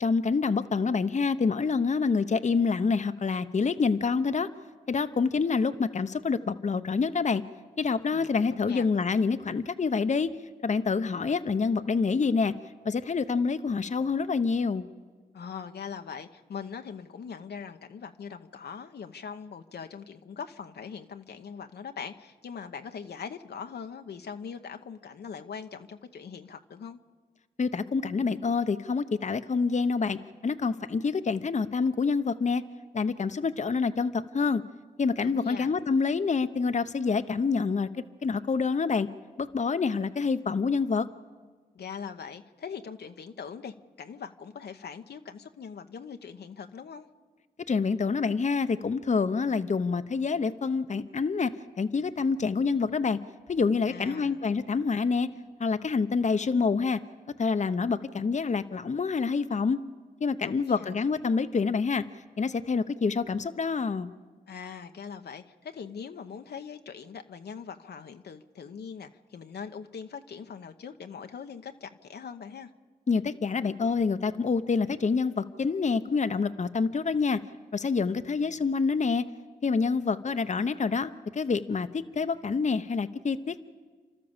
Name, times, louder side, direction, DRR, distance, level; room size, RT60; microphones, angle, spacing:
voice 1, 0.0-4.5 4.9-7.4 7.8-10.3 10.6-12.5 12.8-14.9 27.6-32.6 32.9-34.6 35.0-39.1 39.4-41.1 47.7-53.2 53.5-55.3 55.6-57.0 57.4-59.8 60.2-62.0 62.4-64.1 73.1-77.4 77.7-79.2 79.6-83.6, left 4 dB, 45° left, 10 dB, 0.8 m, -27 dB
voice 2, 8.1-8.9 15.3-27.0 35.2-35.7 41.7-47.1 53.9-54.4 60.4-60.9 64.5-72.7, left 6 dB, 70° left, 7 dB, 0.9 m, -41 dB
29.5 x 12.5 x 7.2 m, 1.4 s
supercardioid pair, 40°, 18 cm